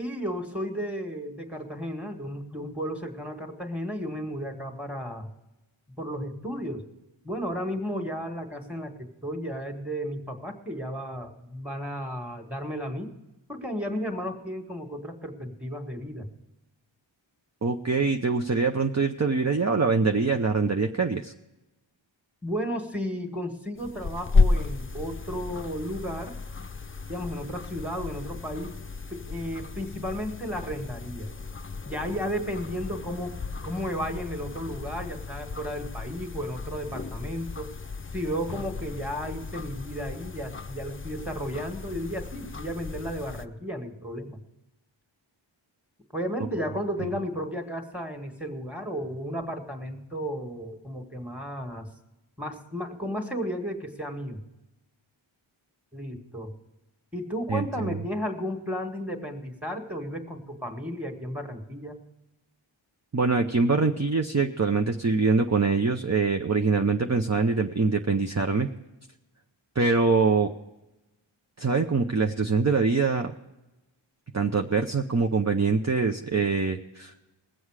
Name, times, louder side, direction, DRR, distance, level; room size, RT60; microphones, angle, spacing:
voice 1, 0.0-5.3 6.0-6.8 7.2-13.1 13.5-16.3 22.4-26.4 27.1-28.7 29.1-31.3 31.9-33.4 33.6-37.7 38.1-44.4 46.1-51.9 52.4-54.4 55.9-56.5 57.1-62.0, equal, 5° right, 4 dB, 1.9 m, -33 dB
voice 2, 17.6-21.3 57.5-58.0 63.1-68.7 69.8-70.5 71.6-73.3 74.3-77.1, right 4 dB, 35° right, 3 dB, 0.7 m, -24 dB
sound 1, 23.8-43.5, left 4 dB, 25° left, 0.6 m, -33 dB
20.0 x 7.8 x 4.8 m, 1.0 s
wide cardioid pair, 55°, 48 cm